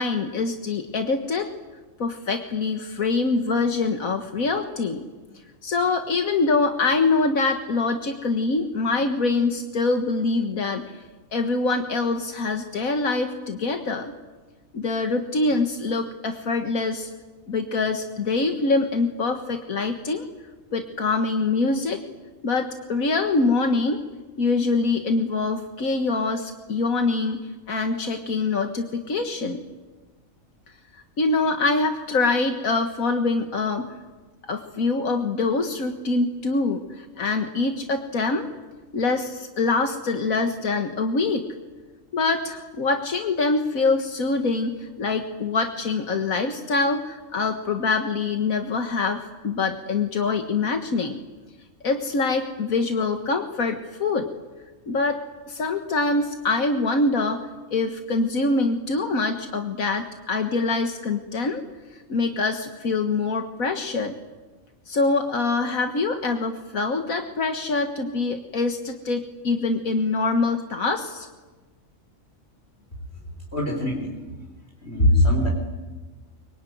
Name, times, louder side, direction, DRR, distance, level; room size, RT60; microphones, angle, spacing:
voice 1, 0.0-1.5 2.0-5.0 5.6-10.8 11.3-14.1 14.7-17.1 17.5-20.3 20.7-22.0 22.4-24.0 24.4-27.4 27.7-29.6 31.2-33.9 34.5-38.5 38.9-41.4 42.1-49.2 49.4-51.2 51.8-54.3 54.9-55.2 55.5-57.4 57.7-61.6 62.1-64.1 64.9-71.3, left 3 dB, 80° left, 5 dB, 2.0 m, -24 dB
voice 2, 73.5-74.2 74.8-75.5, left 1 dB, 50° left, 0 dB, 4.3 m, -21 dB
24.0 x 24.0 x 9.4 m, 1.2 s
omnidirectional pair, 1.4 m